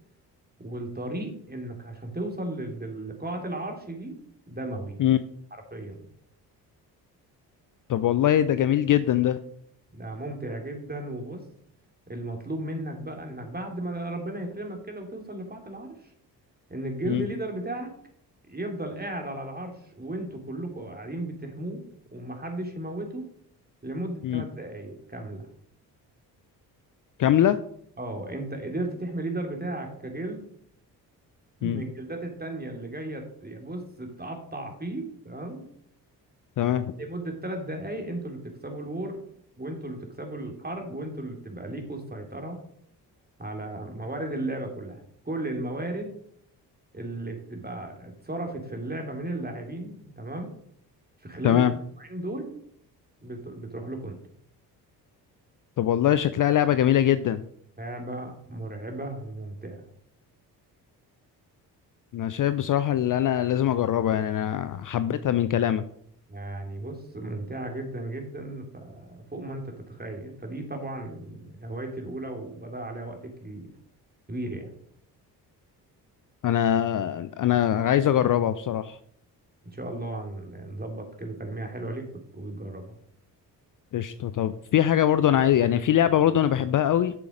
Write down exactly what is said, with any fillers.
والطريق انك عشان توصل لل- لقاعة العرش دي دموي مم. حرفيا. طب والله ده جميل جدا ده. ده ممتع جدا. وبص، المطلوب منك بقى انك بعد ما ربنا يكرمك كده وتوصل لقاعة العرش، ان الجلد مم. ليدر بتاعك يفضل قاعد على العرش وانتوا كلكم قاعدين بتحموه ومحدش يموته لمدة مم. ثلاث دقايق كاملة. كاملة. اه، انت قدرت تحمي الليدر بتاعك كجلد من مم. الجلدات التانية اللي جاية بص تقطع فيه، تمام، تمام. لمدة ثلاث دقايق، انتوا اللي بتكسبوا الور، وانتوا اللي بتكسبوا الحرب، وانتوا اللي بتبقى ليكوا السيطرة على موارد اللعبة كلها. كل الموارد اللي بتبقى اتصرفت في اللعبة من اللاعبين، تمام، في خلال تمام. الأسبوعين دول بت- بتروح لكم انتوا. طب والله شكلها لعبة جميلة جدا. لعبة مرعبة وممتعة. انا شايف بصراحة اللي انا لازم اجربها، يعني انا حبيتها من كلامك. يعني بص، ممتعة جدا جدا ف- فوق ما انت تتخيل. فدي طبعا هوايتي الأولى وبضيع عليها وقت كبير كبير يعني. انا انا عايز اجربها بصراحة. إن شاء الله هن- هنظبط كده تنمية حلوة ليك وت- وتجربها. قشطة. طب في حاجة برضو انا عايز، يعني في لعبة برضو انا بحبها قوي.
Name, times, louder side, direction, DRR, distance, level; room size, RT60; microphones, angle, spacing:
voice 1, 0.6-4.2 4.5-5.0 5.7-6.0 9.9-11.4 12.1-16.1 16.7-17.9 18.5-21.8 22.1-23.2 23.8-25.5 28.0-30.4 31.6-35.6 37.0-39.2 39.6-42.6 43.4-46.1 46.9-50.5 51.2-51.6 52.0-52.5 53.2-54.2 57.8-59.8 66.3-73.7 74.3-74.7 79.6-82.1 82.3-83.0, right 1 dB, 20° right, 3 dB, 2.9 m, -35 dB
voice 2, 7.9-9.4 17.1-17.3 24.2-24.4 27.2-27.6 31.6-31.8 36.6-36.8 51.4-51.7 55.8-57.4 62.1-65.8 76.4-79.0 83.9-87.1, left 11 dB, 40° left, 13 dB, 0.6 m, -22 dB
7.7 x 6.9 x 5.1 m, 0.67 s
hypercardioid pair, 45°, 49 cm